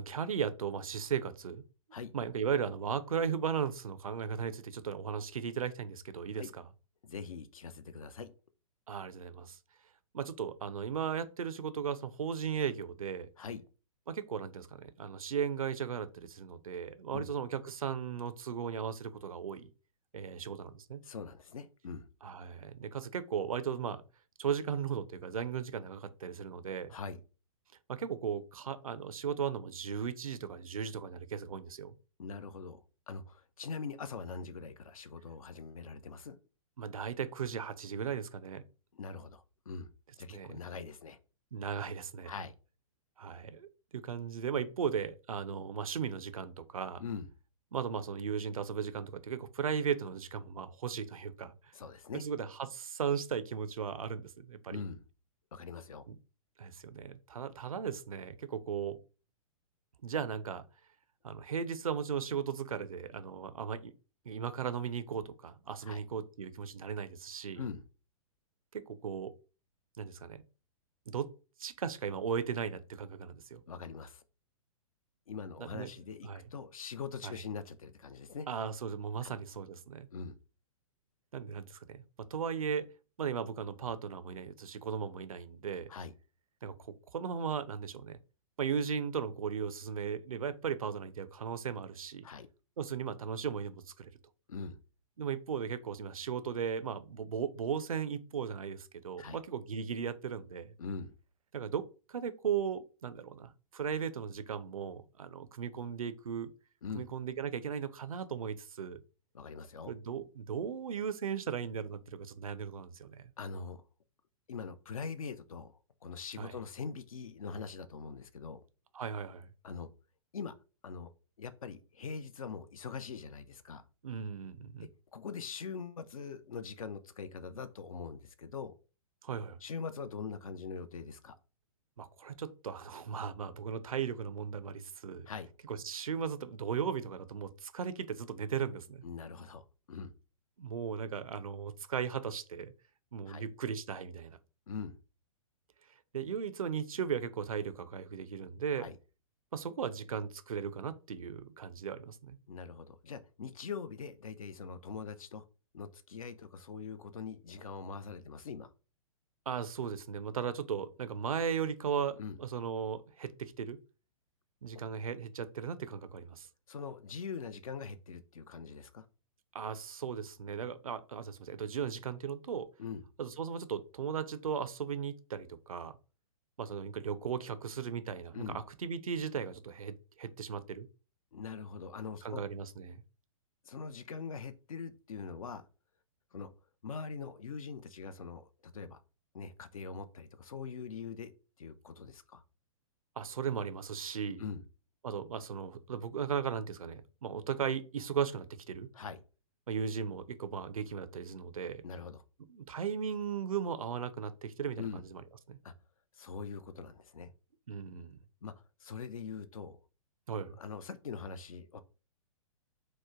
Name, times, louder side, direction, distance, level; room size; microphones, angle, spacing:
voice 1, 0.0-1.6 2.1-6.6 8.9-9.6 10.1-13.3 14.1-19.7 20.1-21.0 22.2-24.0 24.4-26.9 27.9-31.9 36.8-38.6 40.3-40.6 41.5-42.3 43.2-43.7 43.9-47.0 47.7-51.5 52.1-54.8 56.1-56.2 56.6-59.0 60.0-60.7 61.2-63.9 64.3-67.7 68.7-69.3 70.0-70.4 71.1-71.3 71.6-73.6 75.6-75.9 76.2-76.4 77.2-77.3 78.5-80.1 81.3-82.0 82.3-82.9 83.2-85.9 86.6-86.7 87.1-88.2 88.6-92.3 92.8-94.1 95.2-100.7 101.5-106.5 106.9-109.0 109.9-113.3 116.4-116.5 118.9-119.5 124.0-124.9 129.2-129.6 132.0-135.3 135.6-139.0 140.6-142.7 143.1-144.4 146.1-148.9 149.5-152.4 159.5-163.8 164.6-166.5 169.5-172.7 173.2-175.9 176.6-180.9 182.2-183.0 193.2-194.4 195.0-198.9 199.7-201.8 202.5-205.2 205.5-205.6 207.7-208.2 210.3-210.6, right 7 dB, 75° right, 0.4 m, -37 dB
voice 2, 7.0-8.3 13.4-13.6 17.1-17.3 21.0-22.1 26.9-27.2 32.2-32.8 33.1-36.4 38.9-39.9 40.2-41.2 42.2-42.5 47.0-47.3 51.7-52.2 54.7-55.0 55.5-56.0 65.8-66.0 67.6-67.8 73.7-74.2 75.3-78.5 79.2-79.3 80.1-80.4 85.9-86.1 92.2-92.5 94.5-94.8 99.2-99.4 100.8-101.1 106.8-107.0 109.3-109.9 113.4-113.8 114.5-115.7 116.0-118.6 119.6-119.9 120.3-120.5 120.8-121.1 121.4-123.8 125.1-128.7 129.6-131.3 135.3-135.5 139.0-140.1 143.3-143.4 144.7-145.0 148.8-148.9 152.5-155.4 155.7-158.7 162.2-162.4 166.7-169.1 172.8-173.0 178.3-178.6 181.3-182.4 183.7-185.6 186.3-186.5 186.8-189.0 189.3-191.3 191.6-192.4 194.4-194.6 198.9-199.2 201.8-202.2 204.8-205.0 205.6-205.7 206.1-207.3 208.4-208.5 208.8-209.8 210.6-211.8, left 5 dB, 70° left, 0.5 m, -42 dB
2.9 x 2.1 x 3.6 m
figure-of-eight pair, 115°, 18 cm